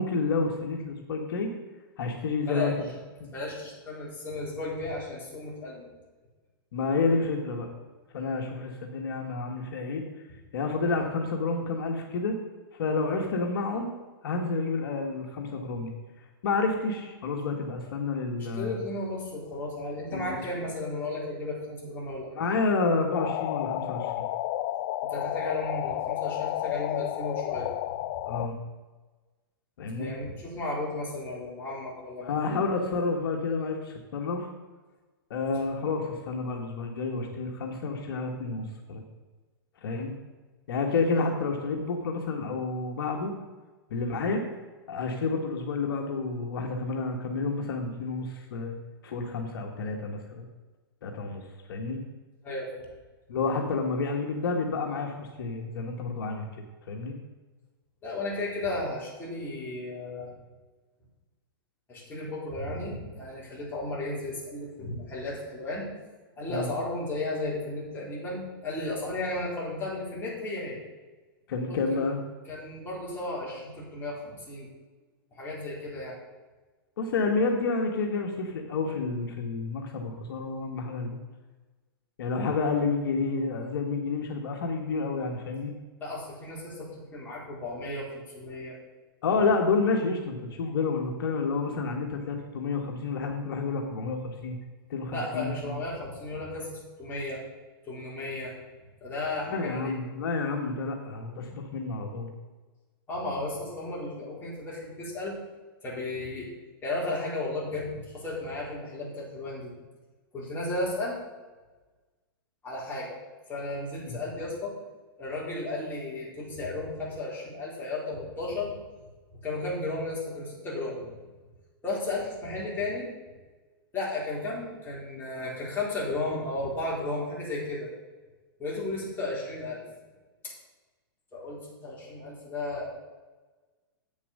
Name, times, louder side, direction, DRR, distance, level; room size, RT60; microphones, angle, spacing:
voice 1, 0.0-1.5 2.0-2.7 6.7-7.7 8.1-10.0 10.5-12.4 12.8-13.9 14.2-15.9 16.4-18.8 20.1-20.4 22.3-24.1 28.2-28.6 29.8-30.1 32.2-34.5 35.3-39.0 39.8-40.1 40.7-43.3 43.9-44.4 44.9-48.8 49.0-50.5 51.0-51.4 51.7-52.0 53.3-57.1 66.5-66.7 71.5-72.2 77.0-81.2 82.2-85.7 89.2-94.6 94.9-95.7 99.5-102.3 114.1-114.2, left 4 dB, 70° left, 2 dB, 1.5 m, -29 dB
voice 2, 3.3-5.9 18.4-22.3 25.1-27.7 30.0-32.7 39.9-40.0 52.4-52.9 58.0-60.3 61.9-65.9 66.4-70.8 71.7-72.0 72.5-74.7 75.3-76.2 86.0-88.8 95.1-97.4 97.9-98.5 99.0-100.0 103.1-105.4 105.8-106.5 106.8-109.7 110.3-111.2 112.6-113.2 113.5-114.7 115.2-118.7 119.4-121.1 121.8-123.1 123.9-127.9 128.6-129.8 131.3-133.0, left 2 dB, 15° left, -6 dB, 4.0 m, -34 dB
sound 1, 23.1-28.5, left 15 dB, 40° left, 0.4 m, -31 dB
8.3 x 7.2 x 6.6 m, 1.3 s
hypercardioid pair, 145°, 12 cm